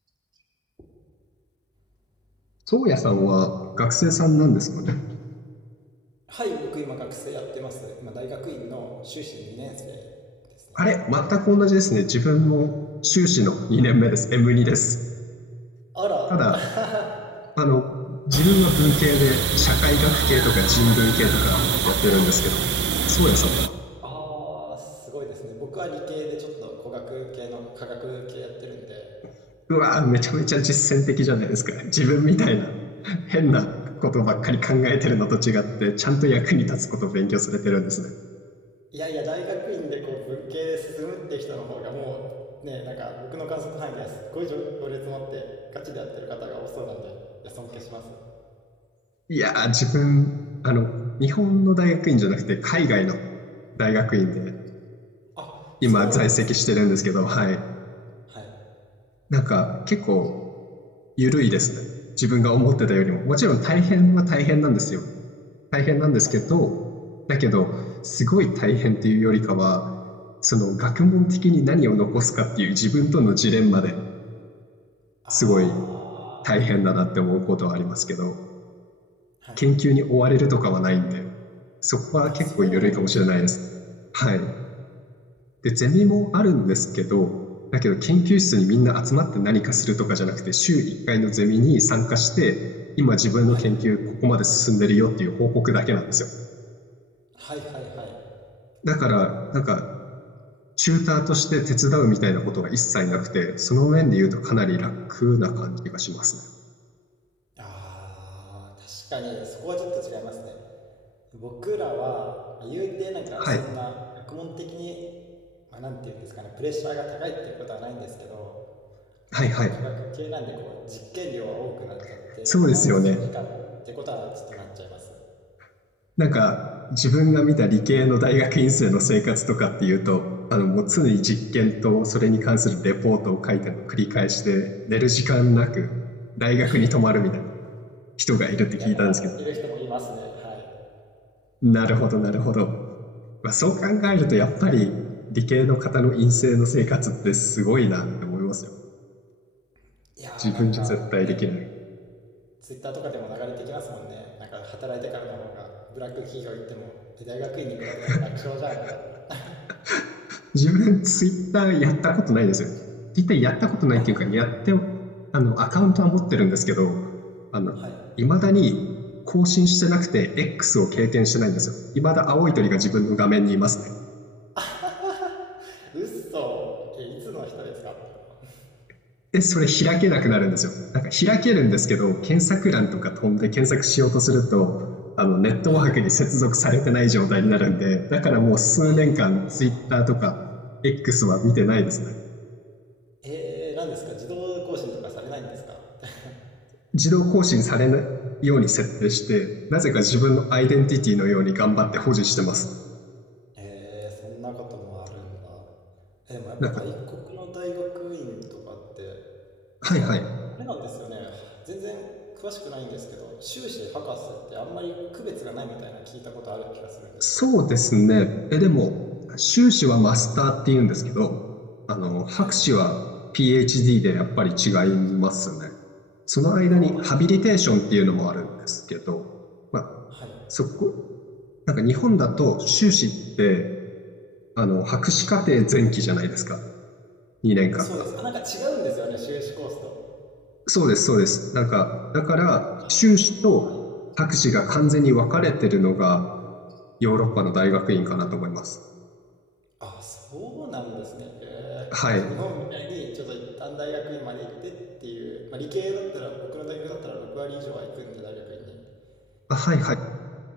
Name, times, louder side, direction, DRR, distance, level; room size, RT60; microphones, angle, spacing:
voice 1, 2.7-5.0 10.7-12.8 13.0-14.9 16.3-16.6 17.6-21.6 21.9-22.6 23.1-23.7 29.7-32.7 33.0-33.7 34.0-38.1 49.3-50.4 50.6-50.9 51.2-53.2 53.8-54.5 55.8-57.6 59.3-60.3 61.2-61.8 62.2-65.0 65.7-66.8 67.3-69.9 70.4-74.0 75.3-75.8 76.4-78.4 79.6-81.2 81.8-83.6 84.1-84.5 85.6-87.4 87.7-92.6 93.0-96.3 98.8-99.9 100.8-106.4 113.4-113.6 119.3-119.7 122.5-123.3 126.2-126.6 126.9-135.9 136.4-137.4 138.2-139.2 141.6-142.8 143.4-145.0 145.3-148.6 150.4-151.7 158.1-158.2 159.9-162.7 163.1-164.9 165.3-167.1 167.5-167.8 168.2-168.8 169.3-173.9 179.3-184.8 185.2-190.4 190.8-192.1 196.9-198.1 198.4-202.6 206.6-206.7 209.8-210.2 217.2-219.0 219.3-221.4 221.9-223.0 223.3-225.7 226.3-229.2 229.7-229.9 230.5-230.9 231.7-233.7 234.6-236.6 237.4-237.9 240.7-243.7 244.2-246.3 247.0-248.7 251.9-252.3 259.5-259.9, left 2 dB, 60° left, 9 dB, 1.3 m, -20 dB
voice 2, 6.3-10.0 15.9-17.2 24.0-29.1 38.9-42.3 42.6-48.2 55.4-55.6 55.9-56.4 58.3-58.5 66.2-66.4 75.2-76.5 79.4-79.6 82.3-83.4 93.5-93.7 97.3-98.2 107.6-110.6 111.3-115.0 115.7-118.6 119.4-123.5 123.9-125.2 136.6-136.9 138.4-138.5 138.8-140.7 144.0-144.1 150.2-151.4 152.6-159.6 163.9-164.1 167.8-168.0 174.6-178.7 185.7-185.9 188.8-189.0 189.3-189.8 193.2-196.4 203.5-205.6 206.3-209.2 209.8-210.2 210.5-212.1 212.4-217.5 222.3-222.6 226.7-227.0 230.1-230.4 237.8-240.0 242.8-243.7 249.8-251.9 252.2-258.8, right 1 dB, 25° right, 0 dB, 3.8 m, -34 dB
sound 1, 18.3-23.7, right 5 dB, 70° right, 0.7 m, -22 dB
28.0 x 22.0 x 9.4 m, 2.2 s
head